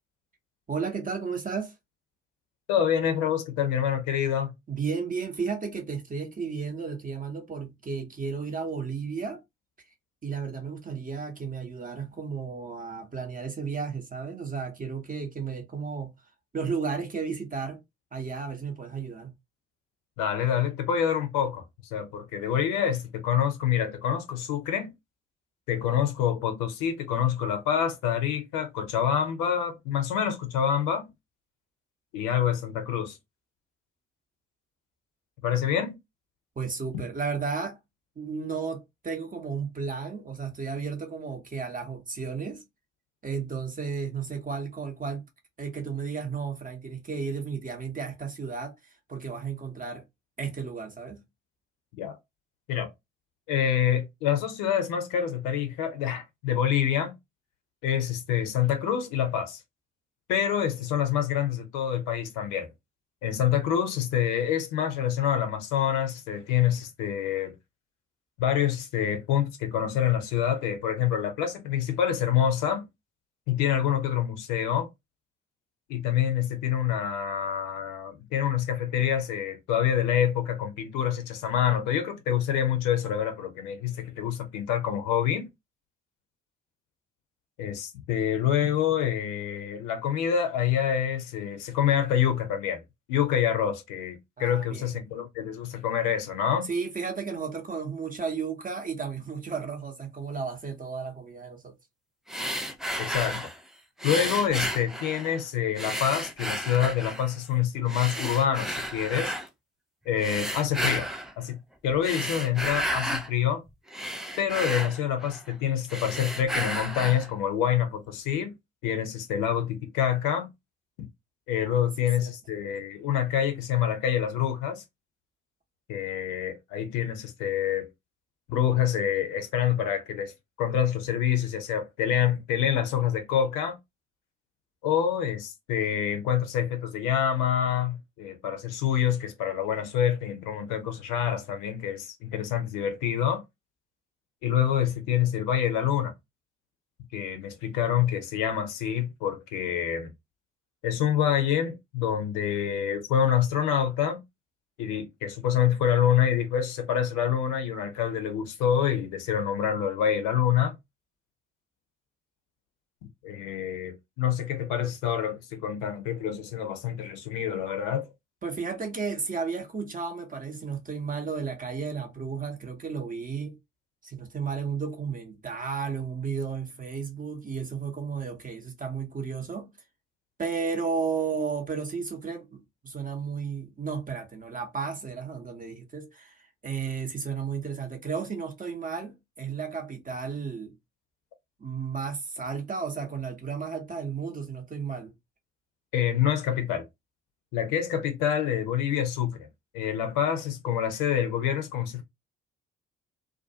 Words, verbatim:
Hola, ¿qué tal? ¿Cómo estás? Todo bien, ¿es para vos? ¿Qué tal, mi hermano querido? Bien, bien. Fíjate que te estoy escribiendo, te estoy llamando porque quiero ir a Bolivia y la verdad me gustaría que me ayudaras como a planear ese viaje, ¿sabes? O sea, quiero que, que me des como los lugares que visitar allá, a ver si me puedes ayudar. Dale, dale, te puedo ayudar un poco. O sea, porque de Bolivia este, te conozco, mira, te conozco Sucre, te conozco Potosí, te conozco La Paz, Tarija, Cochabamba, más o menos Cochabamba y algo de Santa Cruz. ¿Te parece bien? Pues súper. La verdad, no tengo como un plan, o sea, estoy abierto como que a las opciones. Entonces, no sé cuál, cuál, cuál, el que tú me digas, no, Frank, tienes que ir definitivamente a esta ciudad porque vas a encontrar este lugar, ¿sabes? Ya. Mira, eh, las dos ciudades más caras de Tarija, de, de Bolivia, es este, Santa Cruz y La Paz. Pero este, son las más grandes de todo el país también. En Santa Cruz este, es más relacionado al Amazonas, este, tienes este, varios este, puntos que conocer en la ciudad. Eh, por ejemplo, la plaza principal es hermosa y tiene alguno que otro museo y también este, tiene una, tiene unas cafeterías eh, todavía de la época con pinturas hechas a mano. Todo. Yo creo que te gustaría mucho eso, la verdad, por lo que me dijiste que te gusta pintar como hobby. Este, luego, eh, la comida allá es, eh, se come harta yuca también, yuca y arroz, que creo Ah, que ustedes bien. en Colombia les gusta comer eso, ¿no? Sí, fíjate que nosotros comemos mucha yuca y también mucho arroz, o sea, es como la base de toda la comida de nosotros. Exacto. Luego, este, tienes eh, La Paz, que la ciudad de La Paz es un estilo más urbano, si quieres. Eh, hace frío, así te lo voy a decir de entrada, hace frío, pero en la ciudad de La Paz te tienes este, para hacer trekking en montañas como el Huayna Potosí, tienes este el lago Titicaca. Eh, luego Sí, tienes cierto. este, una calle que se llama la calle de las Brujas, que ahí tienes este, brujas eh, esperando para que les contrates los servicios, ya sea te lean, te leen las hojas de coca o este, encuentras ahí fetos de llama eh, para hacer suyos, que es para la buena suerte, y entre un montón de cosas raras también, que es interesante, es divertido. Y luego este, tienes el Valle de la Luna, que me explicaron que se llama así porque es un valle donde fue un astronauta y di- que supuestamente fue la Luna y dijo, eso se parece a la Luna y un alcalde le gustó y decidieron nombrarlo el Valle de la Luna. Eh, no sé qué te parece hasta ahora lo que estoy contando, creo que lo estoy haciendo bastante resumido, la verdad. Pues fíjate que si había escuchado, me parece, si no estoy mal, lo de la calle de las brujas, creo que lo vi, si no estoy mal, en un documental o en un video en Facebook, y eso fue como de, ok, eso está muy curioso, pero, pero sí, Sucre suena muy, no, espérate, no, La Paz era donde dijiste, eh, sí suena muy interesante. Creo, si no estoy mal, es la capital más alta, o sea, con la altura más alta del mundo, si no estoy mal. Eh, no es capital. La que es capital de Bolivia es Sucre. Eh, La Paz es como la sede del gobierno, es como si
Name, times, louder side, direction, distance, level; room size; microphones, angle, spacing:
voice 1, 0.7-1.7 4.7-9.4 10.2-16.1 16.5-17.8 18.1-19.3 36.6-37.8 38.2-42.6 43.2-45.3 45.6-48.7 49.1-50.0 50.4-51.2 94.4-94.9 96.7-101.7 121.7-122.3 168.4-173.6 174.0-179.7 180.4-190.7 191.6-195.1, right 5 dB, 20° right, 0.8 m, -33 dB
voice 2, 2.7-4.5 20.2-21.6 21.9-24.9 25.7-31.1 32.1-33.2 35.4-36.0 36.9-37.0 52.0-52.2 52.7-52.9 53.5-57.1 57.8-59.6 60.3-62.7 63.2-67.5 68.4-72.9 73.5-74.9 75.9-85.5 87.6-92.8 93.1-96.7 103.0-103.4 104.0-109.4 110.1-111.1 111.4-111.6 111.8-113.6 114.4-118.5 118.8-120.5 121.0-121.1 121.5-124.8 125.9-127.9 128.5-133.8 134.8-143.4 144.4-146.1 147.1-150.1 150.8-154.2 154.8-160.8 163.2-168.1 195.9-196.8 197.5-199.5 199.7-202.0, left 9 dB, 60° left, 0.7 m, -26 dB
sound 1, 102.3-103.6 104.0-105.4 105.8-107.3 107.9-109.5 110.2-111.3 111.9-113.3 113.7-115.5 115.8-117.3, equal, ahead, 0.3 m, -32 dB
2.4 x 2.2 x 2.7 m
figure-of-eight pair, 45°, 37 cm